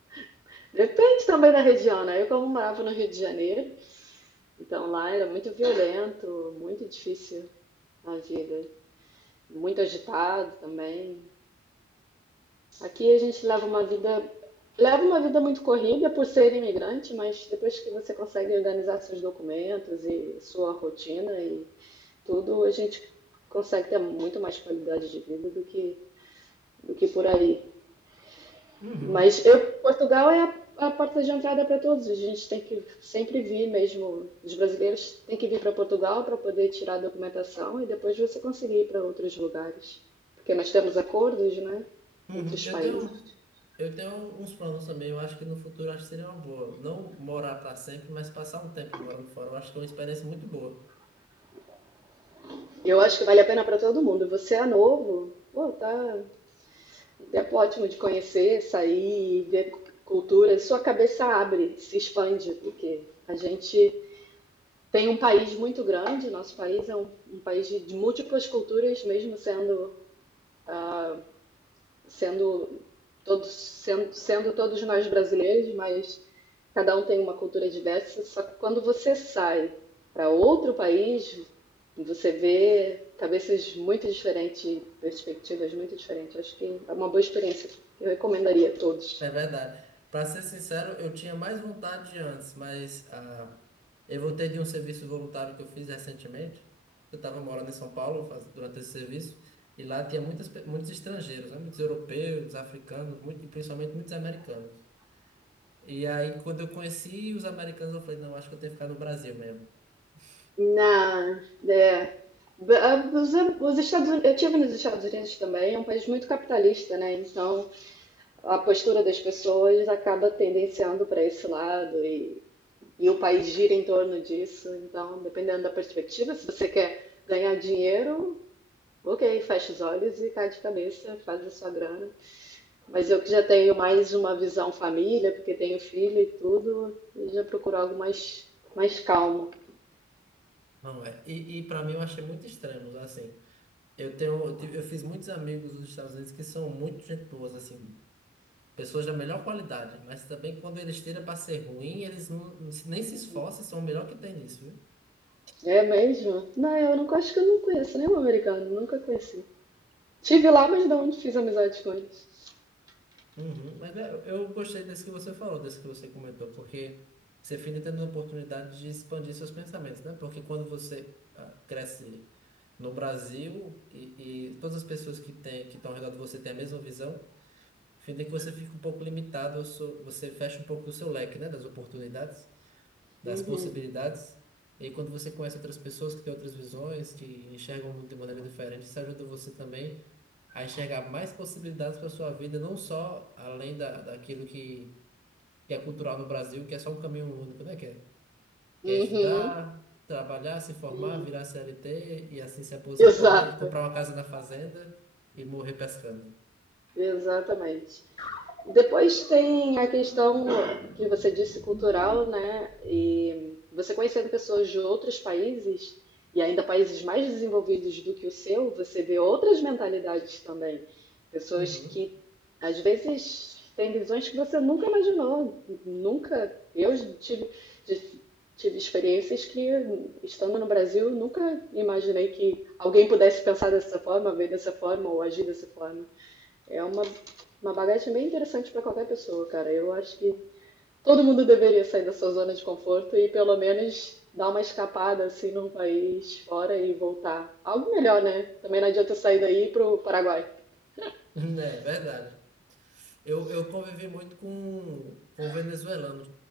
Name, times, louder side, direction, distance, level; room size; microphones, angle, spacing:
voice 1, 0.1-4.2 4.7-7.5 8.0-8.7 9.5-11.3 12.7-14.3 14.8-23.0 23.5-26.0 26.2-26.4 26.9-27.6 28.2-28.6 29.0-40.0 40.5-41.9 42.3-43.0 52.4-56.3 56.7-59.8 60.1-64.3 64.9-69.9 70.7-71.2 72.1-72.8 73.3-76.2 76.8-79.7 80.2-81.4 82.0-89.2 110.6-112.1 112.6-118.1 118.4-122.3 123.0-128.4 129.0-132.6 132.9-138.4 138.7-139.5 155.6-159.4 160.2-162.5 183.3-183.7 198.8-199.5 200.9-201.2 203.0-203.7 207.0-208.0 208.7-215.9 216.3-220.8 221.3-222.1 222.6-228.2 228.6-237.3 237.6-240.4 241.0-250.5 251.0-251.2 255.4-255.5, right 1 dB, 20° right, 0.5 m, -25 dB
voice 2, 28.8-29.3 42.3-43.3 43.8-50.8 89.2-93.6 94.1-96.6 97.1-104.8 105.8-109.7 110.1-110.5 140.8-143.6 144.0-148.0 148.8-154.8 163.4-167.0 167.4-172.3 172.8-177.2 177.5-177.7 178.0-182.4 183.2-184.3 184.8-190.0 190.5-194.9 195.7-198.0 198.9-205.0 205.3-206.4 221.6-222.0 251.3-252.4 252.9-256.3, right 2 dB, 40° right, 1.5 m, -36 dB
sound 1, 208.2-213.1, left 1 dB, 25° left, 2.2 m, -42 dB
18.0 x 16.0 x 2.4 m
head